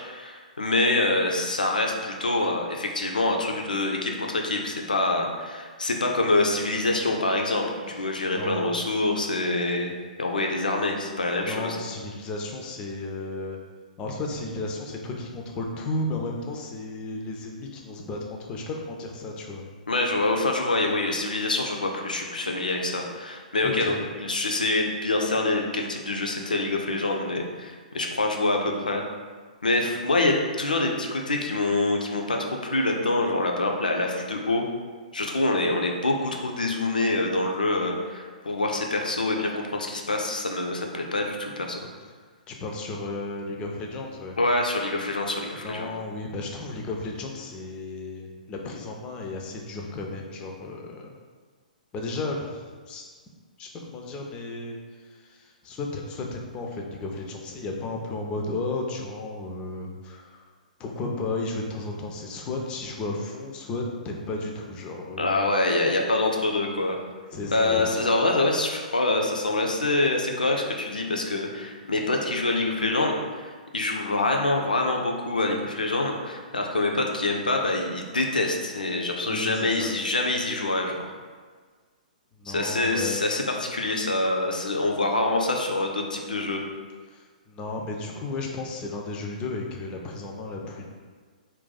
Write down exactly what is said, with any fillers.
Mais euh, ça reste plutôt euh, effectivement un truc de équipe contre équipe. C'est pas, c'est pas comme euh, Civilisation par exemple, où tu dois gérer plein de Non, ressources et, et envoyer des armées. C'est pas la même non, chose. civilisation, c'est. Euh... Alors, soit civilisation, c'est toi qui contrôles tout, mais en même temps, c'est les ennemis qui vont se battre entre eux. Je sais pas comment dire ça, tu vois. Ouais, je vois. Enfin, je vois. Et oui, Civilisation, je vois plus. Je suis plus familier avec ça. Mais ok, Ok. donc j'essaie de bien cerner quel type de jeu c'était League of Legends, mais, mais je crois que je vois à peu près. Mais f- moi, il y a toujours des petits côtés qui m'ont qui m'ont pas trop plu là-dedans. Genre, là, par exemple, la, la vue de haut. Je trouve on est, on est beaucoup trop dézoomé euh, dans le jeu euh, pour voir ses persos et bien comprendre ce qui se passe. Ça me, ça me plaît pas du tout, perso. Tu parles sur euh, League of Legends, ouais. Ouais, sur League of Legends, sur League of Legends. Non, oui, bah je trouve League of Legends, c'est. La prise en main est assez dure quand même. Genre. euh, Bah déjà, c'est- je sais pas comment dire, mais. Soit t'aimes, soit t'aimes pas en fait League of Legends. Il n'y a pas un peu en mode, oh, tu vois, euh, pourquoi pas y jouer de temps en temps. C'est soit tu joues à fond, soit t'aimes pas du tout. Genre. euh, Ah ouais, il y, a y a pas d'entre-deux, quoi. C'est ça. Bah, c'est en vrai, ouais, je crois, ça semble assez, assez correct ce que tu dis, parce que mes potes qui jouent à League of Legends, ils jouent vraiment, vraiment beaucoup à League of Legends, alors que mes potes qui aiment pas, bah, ils détestent. Et j'ai l'impression que Oui, c'est jamais, ils, ça. y- jamais ils y joueraient, genre. C'est Non, assez, ouais. c'est assez particulier, ça. C'est- On voit rarement ça sur euh, d'autres types de jeux. Non, mais du coup, ouais, je pense que c'est l'un des jeux vidéo avec euh, la prise en main la plus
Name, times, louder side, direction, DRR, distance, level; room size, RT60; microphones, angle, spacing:
voice 1, 0.0-9.9 10.2-11.8 19.9-29.0 29.6-34.6 35.1-41.8 44.4-45.9 65.2-67.0 67.5-81.1 82.5-86.6, left 2 dB, 75° left, 2 dB, 0.4 m, -25 dB
voice 2, 7.9-8.8 11.4-13.6 14.0-19.6 23.6-24.0 42.5-44.4 45.6-51.1 51.9-53.0 53.6-54.8 55.0-60.4 60.8-65.5 67.3-68.0 79.2-79.9 82.4-83.2 87.1-90.8, left 2 dB, 20° left, 1 dB, 0.4 m, -34 dB
2.5 x 2.2 x 3.9 m, 1.5 s
figure-of-eight pair, 115°, 5 cm